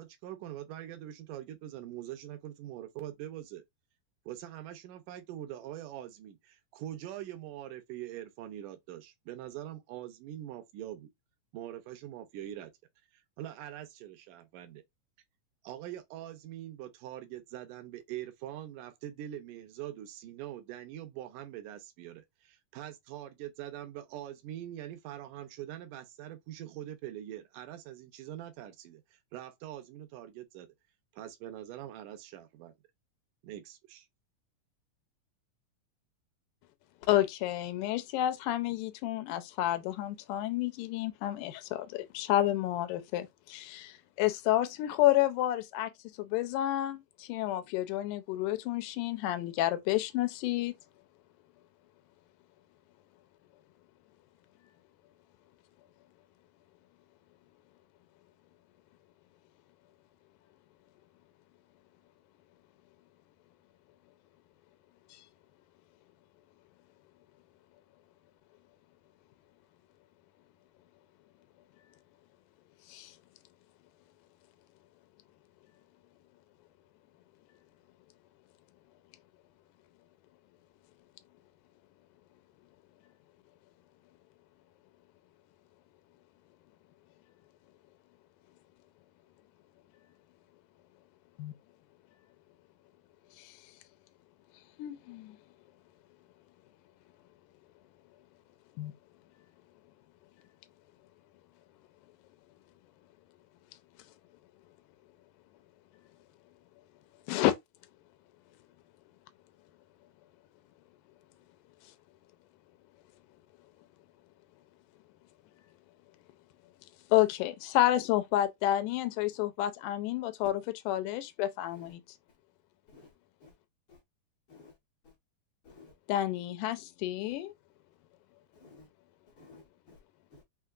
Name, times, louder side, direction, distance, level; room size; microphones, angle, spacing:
voice 1, 0.0-3.6 4.3-11.1 11.5-12.7 13.4-14.8 15.6-30.7 31.1-32.7 33.4-34.1, right 12 dB, 80° right, 2.3 m, -43 dB
voice 2, 37.1-45.9 46.2-50.7 72.9-73.1 91.4-91.5 93.4-93.5 94.8-95.4 98.8-98.9 107.3-107.5 117.1-120.6 120.9-122.0 126.1-127.5, left 14 dB, 80° left, 2.1 m, -30 dB
voice 3, 125.6-125.9 128.5-128.9 129.4-130.0 130.3-130.4, left 3 dB, 65° left, 1.3 m, -55 dB
5.7 x 2.7 x 2.4 m
omnidirectional pair, 3.8 m